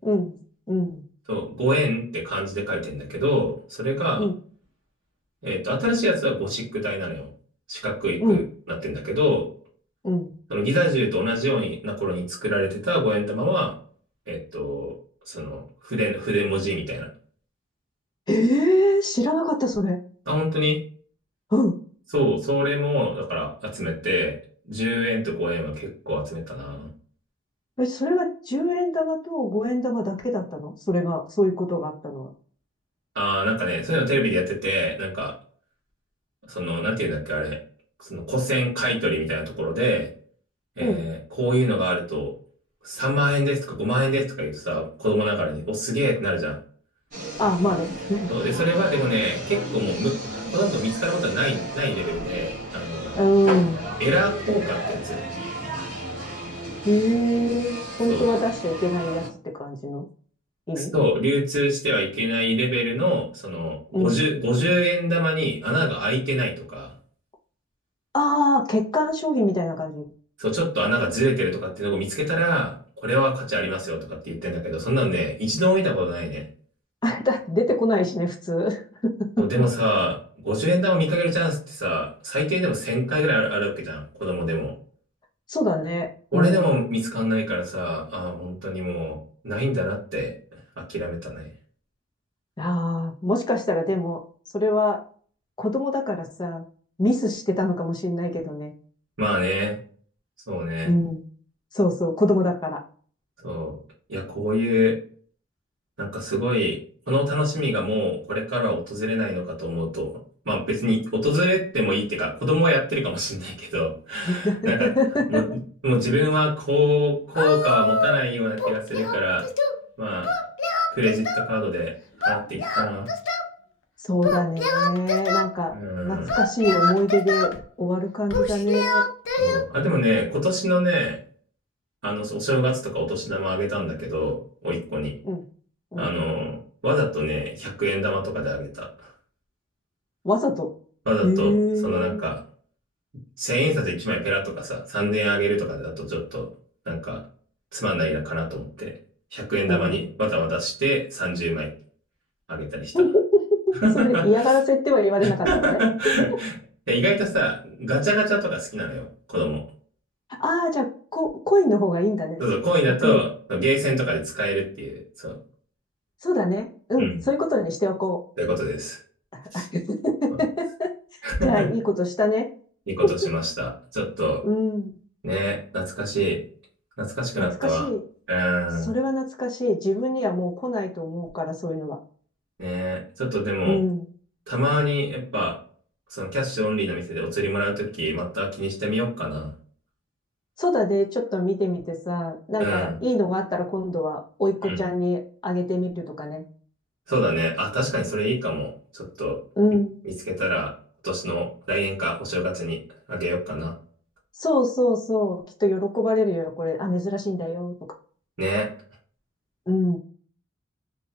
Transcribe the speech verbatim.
うん、うん、そう、ご縁って漢字で書いてんだけど、それが、うん、えっと、新しいやつはゴシック体なのよ。四角いくうん、なってんだけど、うん、そのギザ銃と同じような頃に作られてた五円玉は、えっと、その筆、筆文字みたいな。ええ、知らなかった、それ。あ、本当にうん。そう、それも、だから集めて、じゅうえんとごえんは結構集めたな。え、それがじゅうえん玉とごえん玉だけだったの？それが、そういうことがあったのは。ああ、なんかね、そういうのテレビでやってて、なんか、その、なんていうんだっけ、あれ、その古銭買い取りみたいなところで、うん、えーこういうのがあると、さんまん円ですとかごまん円ですとか言うとさ、子供ながらに、お、すげえってなるじゃん。あ、まあね。そうで、それはでもね、結構もうむ、ほとんど見つかることはない、ないレベルで、あの、うん。エラー効果ってやつ。へえ、本当は出しちゃいけないやつって感じの意味？そう、流通してはいけないレベルの、その、うん。ごじゅう、ごじゅうえん玉に穴が開いてないとか、ああ、欠陥商品みたいな感じ。そう、ちょっと穴がずれてるとかっていうのを見つけたら、これは価値ありますよとかって言ってんだけど、そんなのね、一度も見たことないね。だって出てこないしね、普通。そうでもさ、ごじゅうえん玉見かけるチャンスってさ、最低でもせんかいぐらいあるあるわけじゃん、子供でも。そうだね。う俺でん。も見つかんないからさ、ああ、本当にもう、ないんだなって諦めたね。ああ、もしかしたらでも、それは子供だからさ、ミスしてたのかもしんないけどね。まあね、そうね。うん。そうそう、子供だから。そう。いや、こういう、なんかすごい、この楽しみがもうこれから訪れないのかと思うと、まあ別に訪れてもいいっていうか、子供はやってるかもしれないけど、なんか、もう、もう自分はこう、効果は持たないような気がするから、まあ、クレジットカードで払っていくかな。そうだね。なんか、う懐ん。かしい思い出で終わる感じだね。そうあ、でもね、今年のね、あの、お正月とかお年玉あげたんだけど、おいっ子に。うん。うあん。の、わざとね、ひゃくえん玉とかであげた。わざと。わざへと、そのなんえ。か、千円札いちまいペラとかさ、さんぜんえんあげるとかだとちょっと、なんか、つまんないのかなと思って、ひゃくえん玉にわざわざしてさんじゅうまいあげたりした。それ嫌がらせっては言われなかったのね。で意外とさ、ガチャガチャとか好きなのよ、子供。ああ、じゃあ、こ、コインの方がいいんだね。そうそう、コインだうん。と、ゲーセンとかで使えるっていう、そう、そうだね。うん。うん、そういうことにしておこということです。う。じゃあ、いいことしたね。いいことしました。ちょっと、うん。ね、懐かしい。懐かしくな懐ったわ。かしい。うん。それは懐かしい。自分にはもう来ないと思うから、そういうのは。ね、ちょっとでも、うん。たまに、やっぱ、そのキャッシュオンリーの店でお釣りもらうとき、また気にしてみようかな。そうだね。ちょっと見てみてさ、なんか、うん。いいのがあったら今度は、おいっ子ちゃうん。んにあげてみるとかね。そうだね。あ、確かにそれいいかも。ちょっと、みうん。見つけたら、今年の来年かお正月にあげようかな。そうそうそう。きっと喜ばれるよ。これ、あ、珍しいんだよ。とか。ね。うん。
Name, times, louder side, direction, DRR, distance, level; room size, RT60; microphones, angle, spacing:
voice 1, 0.0-0.4 0.7-1.0 4.2-4.4 8.2-8.4 10.0-10.3 18.3-20.0 21.5-21.8 27.8-32.3 40.8-41.0 47.4-48.5 53.1-53.9 56.8-59.2 59.6-60.0 60.7-60.9 63.9-64.1 68.1-70.0 77.0-79.7 85.5-86.7 92.6-94.2 94.5-95.0 95.6-96.6 97.0-98.7 100.8-101.2 101.7-102.8 114.2-115.4 124.1-125.7 126.0-127.5 127.8-129.0 135.2-135.4 135.9-136.1 140.2-140.7 141.2-142.2 149.7-150.1 152.9-155.8 160.4-162.4 163.0-163.2 166.2-168.2 169.3-170.9 171.4-172.5 173.0-173.1 174.4-174.9 177.4-178.0 178.9-182.0 183.7-184.0 190.6-196.4 199.6-200.0 204.4-207.7 209.7-210.0, left 1 dB, 20° left, 3 dB, 0.5 m, -24 dB
voice 2, 1.3-4.2 5.4-7.3 7.7-8.4 8.7-9.4 10.5-13.7 14.3-14.9 15.3-17.1 20.3-20.8 22.1-24.3 24.7-26.9 33.1-35.3 36.5-37.6 38.1-40.1 40.8-42.3 42.8-46.6 48.3-53.2 54.0-55.2 58.1-58.2 60.8-66.9 70.4-72.7 73.0-76.4 79.4-80.2 80.4-84.7 86.3-89.2 89.4-90.3 90.9-91.5 99.2-99.8 100.5-100.9 103.4-103.7 104.1-104.9 106.0-106.8 107.1-110.2 110.4-114.9 115.3-115.4 115.8-119.5 120.0-120.3 120.9-121.9 122.2-123.1 125.7-126.3 129.4-131.2 132.0-135.1 136.0-139.1 141.1-141.5 141.8-142.4 143.4-146.4 146.9-147.2 147.7-148.9 149.3-151.7 152.5-152.9 153.8-154.4 155.2-156.5 156.9-159.6 162.4-165.4 167.0-167.2 168.4-169.0 169.5-169.6 171.2-171.7 172.9-174.4 175.2-176.4 177.0-177.9 178.3-178.9 182.6-183.8 184.5-185.6 186.1-189.5 192.6-193.0 194.6-194.8 197.1-199.4 200.3-200.7 201.0-202.8 203.1-203.7 208.4-208.7, equal, 70° right, -7 dB, 1.2 m, -25 dB
sound 1, 47.1-59.3, right 1 dB, 45° right, 1.0 m, -33 dB
Singing, 117.3-118.3 118.6-119.8 120.2-121.5 122.2-123.5 124.2-125.5 126.3-127.6 128.3-129.6, left 3 dB, 75° left, 0.5 m, -23 dB
2.8 x 2.2 x 2.7 m, 0.44 s
head